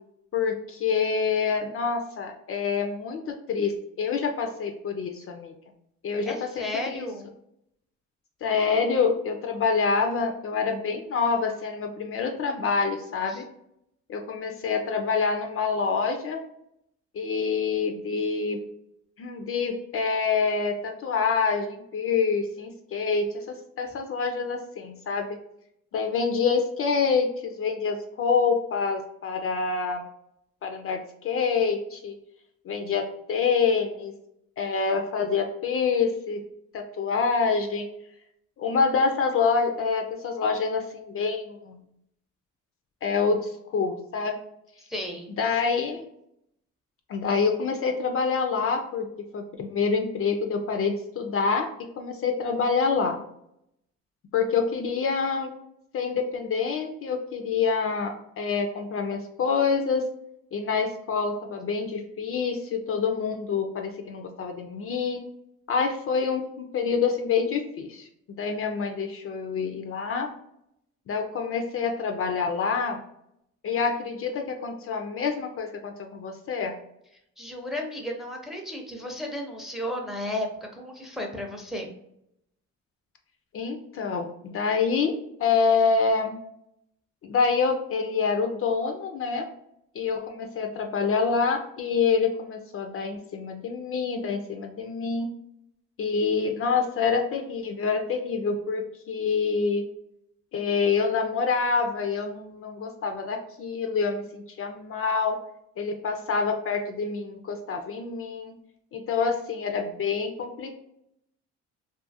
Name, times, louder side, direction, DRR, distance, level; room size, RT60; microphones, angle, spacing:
voice 1, 0.3-5.5 6.0-7.1 8.4-13.4 14.1-16.4 17.1-18.6 19.2-23.4 23.8-25.4 25.9-30.1 30.6-32.2 32.7-34.1 34.6-36.4 36.7-37.9 38.6-41.8 43.0-44.3 45.4-46.0 47.1-49.1 49.3-53.2 54.3-55.5 55.9-60.0 60.5-65.3 65.7-70.3 71.1-73.0 73.6-76.8 83.5-85.1 85.4-86.4 87.2-89.5 89.9-95.3 96.0-99.8 100.5-105.4 105.8-108.5 108.9-110.7, left 5 dB, 50° left, 4 dB, 0.4 m, -26 dB
voice 2, 6.3-7.3 13.3-13.4 44.9-45.3 77.4-81.9, left 1 dB, ahead, 1 dB, 0.5 m, -33 dB
2.5 x 2.4 x 2.6 m, 0.77 s
cardioid pair, 90°, 30 cm